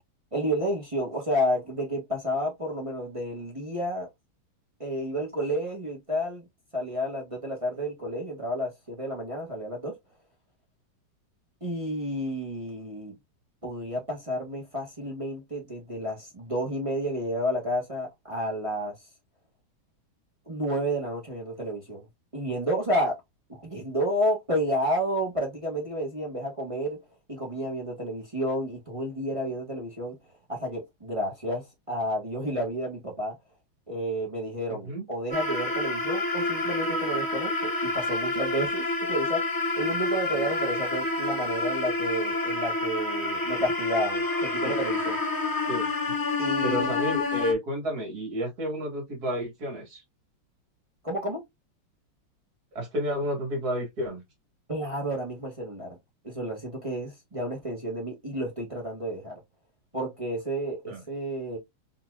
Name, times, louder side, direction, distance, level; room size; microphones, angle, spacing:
voice 1, 0.3-4.1 4.8-6.4 6.7-10.0 11.6-13.2 13.6-18.9 20.5-22.1 22.3-23.2 23.5-27.0 27.3-30.2 30.5-33.3 33.9-39.4 39.8-45.2 46.4-46.9 51.0-51.4 54.7-55.9 56.2-59.4 59.9-61.6, equal, 20° right, 1.0 m, -31 dB
sound 1, 35.3-47.5, left 2 dB, 35° left, 0.3 m, -28 dB
voice 2, 46.6-50.0 52.8-54.2 60.9-61.0, equal, 50° right, 2.1 m, -31 dB
4.1 x 3.8 x 2.3 m
omnidirectional pair, 2.2 m